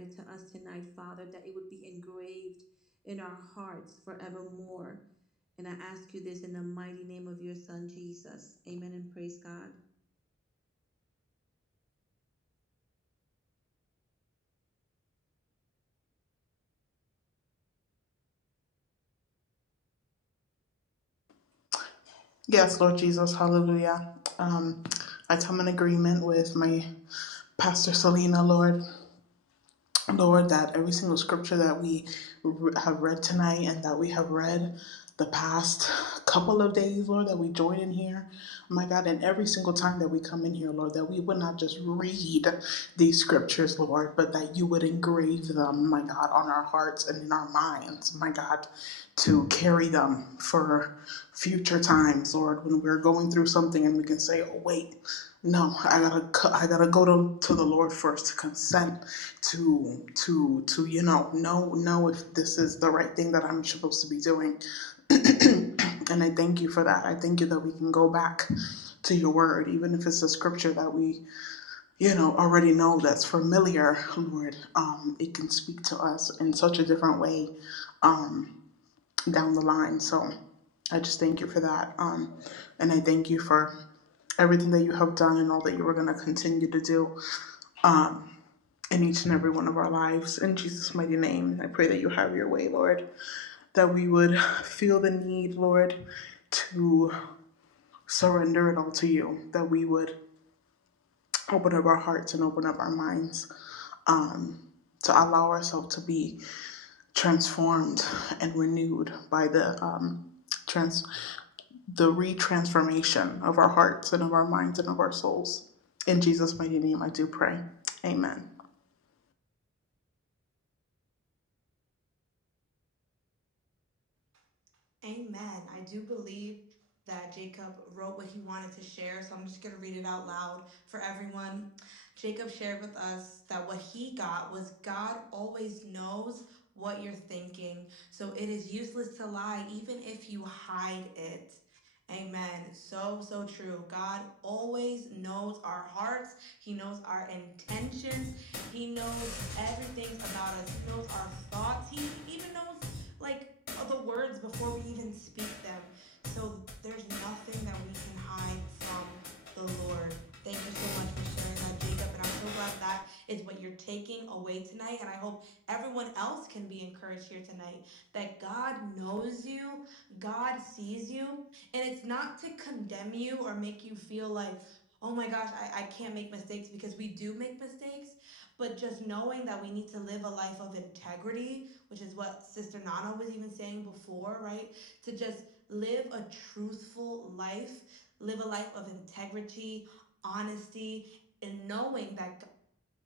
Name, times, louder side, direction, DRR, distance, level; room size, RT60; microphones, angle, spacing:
voice 1, 0.0-2.5 3.0-5.0 5.6-9.8, equal, 5° right, 4 dB, 0.3 m, -45 dB
voice 2, 22.5-24.0 24.4-29.1 29.9-78.5 79.3-80.4 80.9-83.7 84.4-88.1 88.9-97.3 98.1-100.1 101.3-104.5 105.0-106.9 107.1-110.1 110.7-111.4 112.0-115.6 116.1-117.6 118.0-118.4, left 6 dB, 80° left, 12 dB, 0.3 m, -26 dB
voice 3, 125.0-126.6 127.1-141.4 142.1-153.4 153.8-160.2 160.4-185.4 185.7-192.4, right 2 dB, 70° right, 5 dB, 0.5 m, -39 dB
sound 1, 147.7-148.7 149.0-153.0 153.7-153.8 154.5-155.9 156.2-163.0, left 1 dB, 50° left, 0.7 m, -41 dB
3.9 x 2.1 x 2.9 m, 0.67 s
head